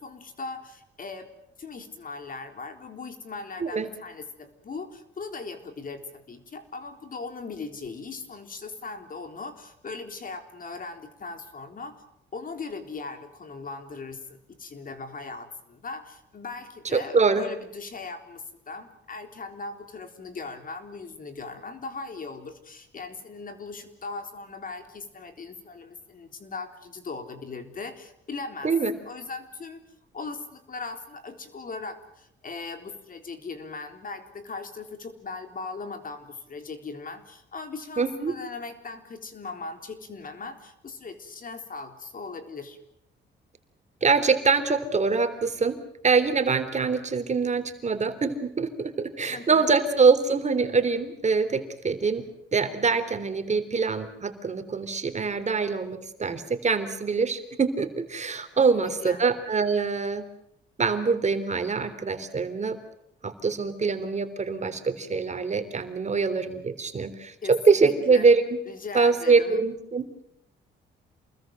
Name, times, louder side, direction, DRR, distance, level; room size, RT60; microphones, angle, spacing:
voice 1, 0.0-1.3 1.6-12.0 12.3-28.7 29.0-29.8 30.1-42.8 49.3-49.7 58.6-59.2 67.4-68.3 68.7-69.6, left 4 dB, 45° left, 7 dB, 3.8 m, -39 dB
voice 2, 16.9-17.4 28.6-28.9 38.0-38.3 44.0-45.8 46.0-52.3 52.5-60.2 60.8-62.8 63.2-67.3 67.7-68.4 68.9-70.0, right 4 dB, 35° right, 8 dB, 3.5 m, -24 dB
28.5 x 21.0 x 7.7 m, 0.79 s
cardioid pair, 90°, 20 cm